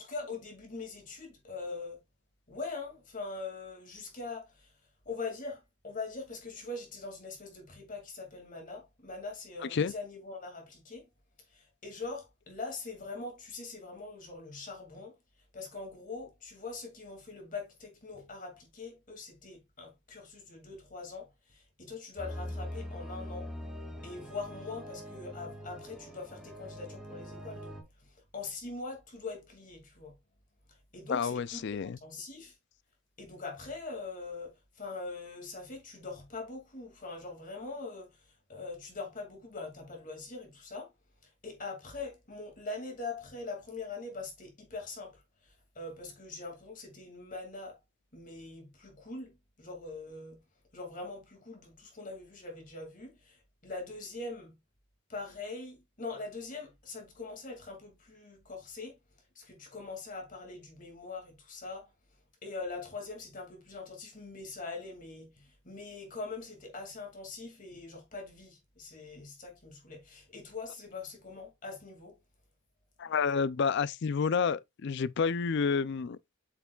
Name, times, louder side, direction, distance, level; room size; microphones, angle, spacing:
voice 1, 0.0-2.0 2.5-4.7 5.1-11.1 11.5-15.2 15.5-23.5 24.0-30.1 30.7-32.6 33.2-40.9 41.2-47.8 48.1-50.4 50.7-54.6 55.1-59.0 59.3-61.9 62.4-72.2, left 3 dB, 40° left, 2.4 m, -43 dB
sound 1, 22.2-27.8, equal, ahead, 2.1 m, -43 dB
voice 2, 31.1-32.0 73.0-76.2, left 5 dB, 55° left, 0.4 m, -29 dB
8.1 x 6.0 x 2.3 m
head